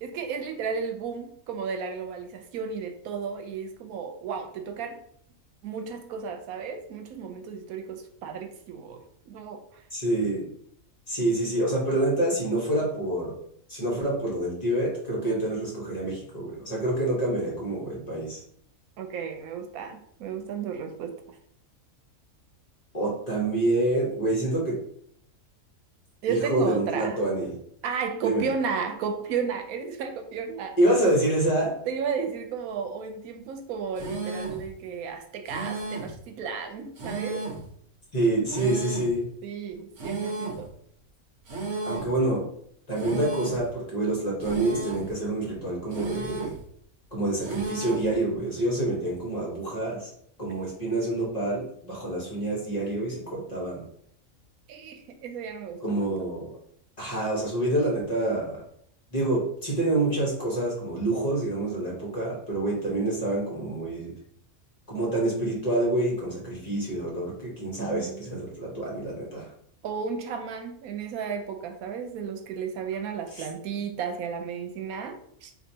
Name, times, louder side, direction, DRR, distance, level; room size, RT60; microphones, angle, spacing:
voice 1, 0.0-5.0 5.6-9.0 9.3-9.8 19.0-21.1 26.2-27.2 27.8-30.8 31.9-37.4 39.4-40.7 54.7-56.3 67.8-68.2 69.8-75.5, right 5 dB, 85° right, 6 dB, 1.0 m, -33 dB
voice 2, 9.9-10.5 11.1-13.3 13.7-18.4 22.9-24.8 26.3-27.6 28.2-28.5 30.8-31.7 38.1-39.3 41.8-42.4 42.9-46.5 47.1-50.1 50.4-53.8 55.8-56.5 57.0-58.6 59.1-64.1 64.9-69.5 73.4-73.5, right 1 dB, 30° left, -4 dB, 1.1 m, -27 dB
sound 1, 34.0-34.7 35.5-36.2 37.0-37.7 38.5-39.2 40.0-40.7 41.5-42.2 43.0-43.7 44.4-45.1 45.9-46.6 47.4-48.1, right 3 dB, 60° right, 1.1 m, -33 dB
4.4 x 2.7 x 2.7 m, 0.66 s
omnidirectional pair, 1.5 m